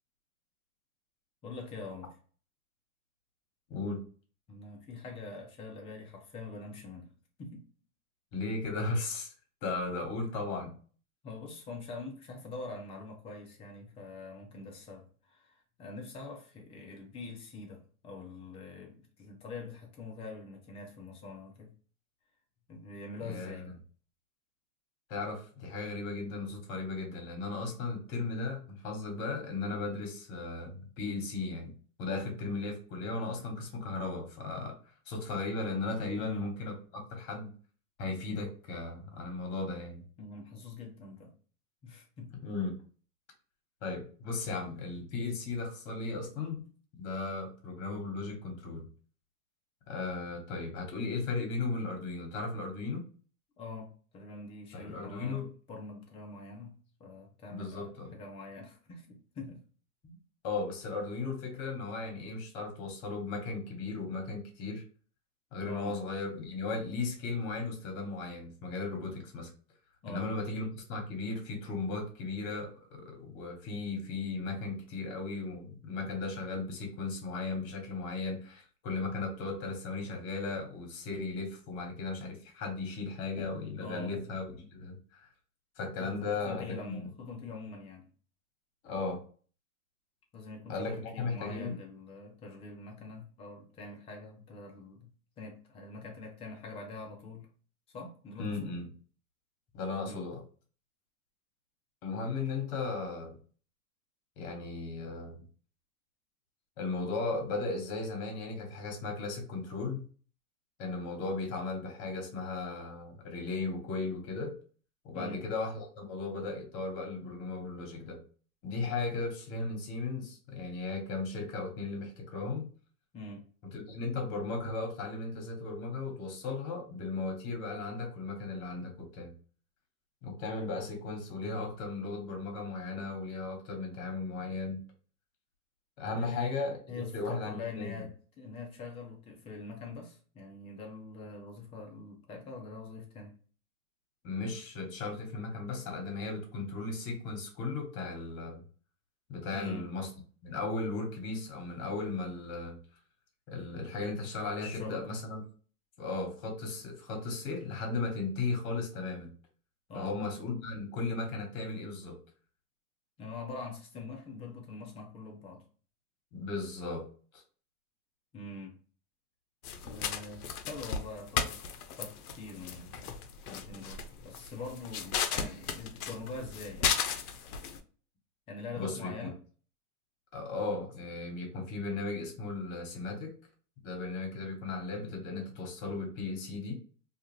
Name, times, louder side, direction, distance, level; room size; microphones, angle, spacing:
voice 1, 1.4-2.1 4.5-7.1 7.4-7.6 11.2-21.7 22.7-23.8 36.2-36.5 40.2-41.3 41.8-42.3 53.6-59.6 60.0-60.2 65.6-66.0 70.0-70.3 83.8-84.2 86.0-88.1 90.3-95.1 95.4-97.5 97.9-98.8 100.0-100.2 115.1-115.4 123.1-123.4 136.1-136.5 136.9-138.1 138.4-143.4 149.5-149.9 154.6-155.1 159.9-160.2 163.2-165.6 168.3-168.7 169.8-171.6 172.0-176.9 177.6-177.7 178.5-179.3, left 3 dB, 15° left, 0.4 m, -44 dB
voice 2, 3.7-4.0 8.3-9.3 9.6-10.7 23.2-23.8 25.1-31.7 32.0-34.7 35.1-37.5 38.0-40.0 42.4-42.8 43.8-46.7 47.0-48.9 49.9-53.1 54.7-55.5 57.5-58.1 60.4-64.8 65.5-69.5 70.1-85.3 85.8-87.1 88.8-89.2 90.7-91.8 98.4-98.9 99.7-100.4 102.0-103.4 104.4-105.4 106.8-110.1 110.8-114.5 115.0-118.2 118.6-122.7 123.7-129.3 130.2-134.8 136.0-138.0 144.2-148.6 149.3-150.1 150.4-152.8 153.5-155.4 156.0-159.3 159.9-162.1 166.3-167.1 167.3-167.4 178.8-179.3 180.3-183.3 183.8-186.8, left 3 dB, 40° left, 1.2 m, -36 dB
sound 1, 169.6-177.8, left 7 dB, 75° left, 0.6 m, -35 dB
2.4 x 2.4 x 3.0 m
hypercardioid pair, 120°, 45 cm